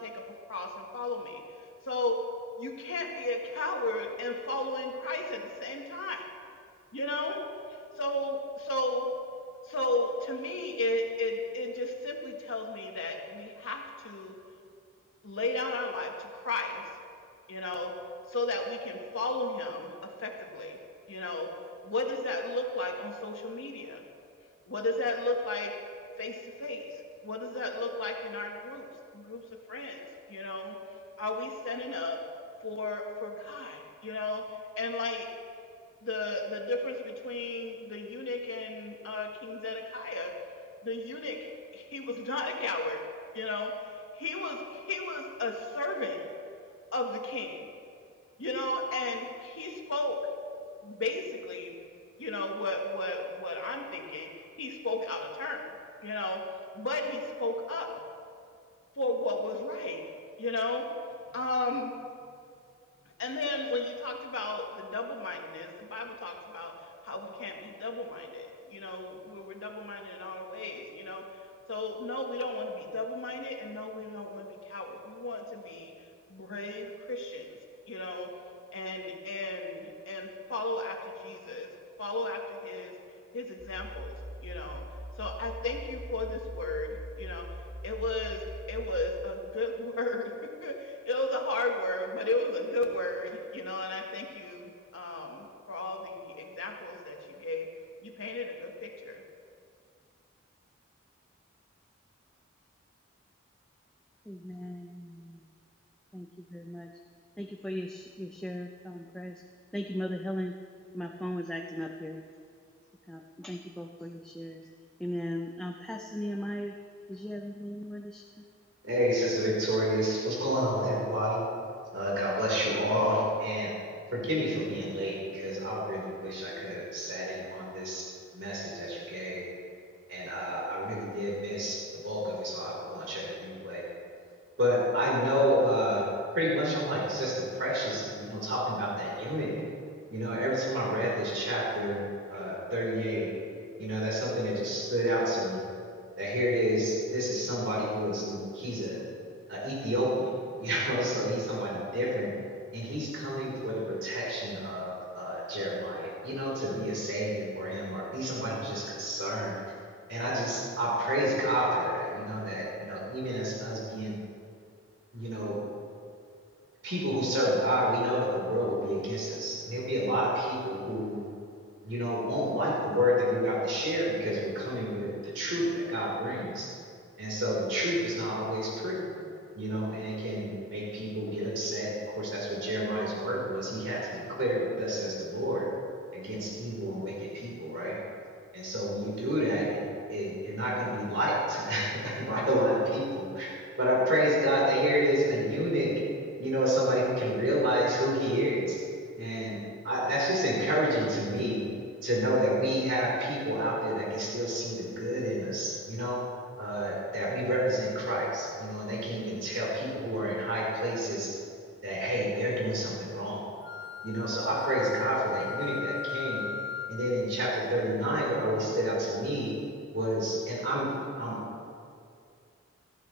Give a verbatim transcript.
take up a cross and follow me. So you can't be a coward and following Christ at the same time, you know? So, so, so to me, it, it, it just simply tells me that we have to lay down our life to Christ, you know, so that we can follow him effectively. You know, what does that look like on social media? What does that look like face-to-face? What does that look like in our groups, groups of friends, you know? Are we standing up for, for God, you know? And like, The, the difference between the eunuch and uh, King Zedekiah. The eunuch, he was not a coward, you know. He was he was a servant of the king, you know, and he spoke basically, you know, what what what I'm thinking. He spoke out of turn, you know, but he spoke up for what was right, you know. Um, And then when you talked about the double-mindedness, the Bible talks about how we can't be double-minded. You know, we're double-minded in all ways, you know. So, no, we don't want to be double-minded, and no, we don't want to be cowards. We want to be brave Christians, you know, and and and follow after Jesus, follow after his his examples, you know. So I thank you for this word, you know. It was it was a good word. It was a hard word, but it was a good word, you know, and I thank you um, for all the examples that you gave. You painted a good picture. Amen. Thank you very much. Thank you for your, your share, um, Chris. Thank you, Mother Helen. My phone was acting up here. Thank you both for your shares. Amen. Um, Pastor Nehemiah, did you have anything you wanted to share? Hey, Sister Victorious. What's going on, everybody? Uh, God bless you all. And forgive me for being late because I really wish I could have sat in on this message that you gave. And uh, I really did miss the bulk of it, so I want to check the replay. But I know uh, pretty much I'm like Sister Precious, you know, talking about that eunuch. You know, every time I read this chapter uh, thirty-eight, you know, that's something that just stood out to me. That here it is, this is somebody who is, he's a, a Ethiopian, you know, so he's somebody different, and he's coming for the protection of uh, Jeremiah, you know, to be a savior for him, or be somebody who's just concerned. And I just, I praise God for that, you know, that, you know, even as us being, you know, people who serve God, we know that the world will be against us. There'll be a lot of people who, you know, won't like the word that we're about to share because we're coming with the truth that God brings. And so the truth is not always pretty, you know, and it can make people get upset. Of course, that's what Jeremiah's work was. He had to declare, thus says the Lord, against evil and wicked people, right? And so when you do that, it, you're not going to be liked by a lot of people. But I praise God that here it is, a eunuch, you know, somebody who can realize who he is. And I, that's just encouraging to me, to know that we have people out there that can still see the good in us, you know, uh, that we represent Christ, you know, and they can even tell people who are in high places that, hey, they're doing something wrong, you know. So I praise God for that eunuch that came. And then in chapter thirty-nine, what always stood out to me was, and I'm, I'm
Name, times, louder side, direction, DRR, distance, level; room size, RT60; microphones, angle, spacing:
voice 1, 0.0-1.4 1.8-2.2 2.6-6.3 6.9-7.4 7.7-9.1 9.6-14.3 15.2-16.9 17.5-17.9 18.3-20.8 21.1-21.5 21.8-24.0 24.7-25.8 26.2-28.9 29.1-30.8 31.2-32.2 32.6-35.3 36.0-40.3 40.8-43.0 43.3-46.3 46.9-47.6 48.4-50.2 50.8-51.7 52.2-55.6 56.0-56.4 56.7-57.9 59.0-60.0 60.4-60.9 61.3-61.9 63.2-75.9 76.3-77.6 77.9-78.3 78.7-81.7 82.0-82.9 83.3-84.2 84.4-84.8 85.2-87.5 87.8-97.7 98.0-99.2, left 2 dB, 85° left, 2 dB, 1.5 m, -34 dB
sound 1, 83.6-89.0, equal, 20° right, 4.2 m, -42 dB
voice 2, 104.3-105.1 106.1-106.9 107.4-109.3 109.7-110.5 110.9-112.2 113.1-114.6 115.0-116.7 117.1-118.2, equal, 5° left, 1 dB, 0.6 m, -37 dB
voice 3, 118.8-121.4 121.9-123.7 124.1-128.0 128.3-129.4 130.1-131.8 132.0-133.8 134.6-136.1 136.3-139.5 140.1-142.0 142.3-143.3 143.8-145.6 146.2-149.0 149.5-150.3 150.6-152.3 152.7-159.6 160.1-164.1 165.1-165.6 166.8-171.2 171.8-175.1 175.3-176.7 177.2-179.1 179.6-185.6 186.1-188.0 188.5-189.8 190.1-195.9 196.4-198.8 199.2-199.6 199.8-201.6 202.0-206.2 206.6-211.3 211.8-213.4 214.0-216.4 216.9-219.5 219.9-220.9 221.2-221.4, equal, 75° right, -5 dB, 4.2 m, -29 dB
Wind instrument woodwind instrument, 213.6-217.0, left 7 dB, 65° left, 1.5 m, -37 dB
18.0 x 14.0 x 3.3 m, 2.3 s
head